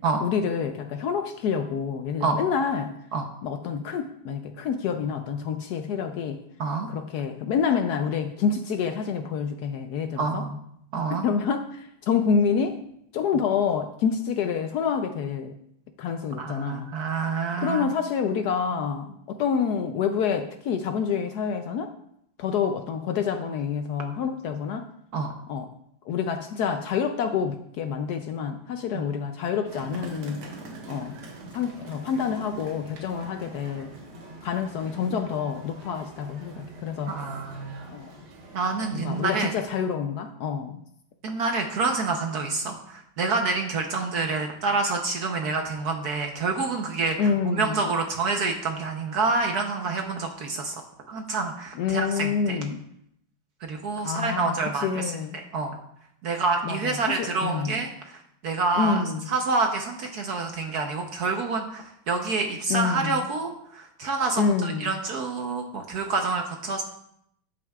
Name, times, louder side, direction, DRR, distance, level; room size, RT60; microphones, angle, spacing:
voice 1, 0.2-2.9 3.4-6.4 6.9-10.5 11.2-12.8 13.1-15.5 16.0-16.9 17.6-21.9 22.4-24.9 25.5-25.7 26.1-30.4 30.9-31.2 31.5-33.9 34.4-37.2 37.9-38.1 38.9-40.8 47.2-47.9 51.7-52.8 54.0-55.4 56.6-57.8 58.8-59.3 62.7-63.2 64.4-65.0, left 6 dB, 80° left, 7 dB, 0.8 m, -27 dB
voice 2, 10.2-10.6 10.9-11.2 16.4-17.9 25.1-25.3 28.9-29.1 37.1-37.8 38.5-39.5 41.2-47.2 47.5-50.7 51.1-52.6 53.6-55.8 56.2-66.8, right 4 dB, 60° right, 3 dB, 1.1 m, -27 dB
sound 1, 29.7-39.6, right 2 dB, 85° right, 2.3 m, -43 dB
11.5 x 8.9 x 2.3 m, 0.74 s
omnidirectional pair, 2.3 m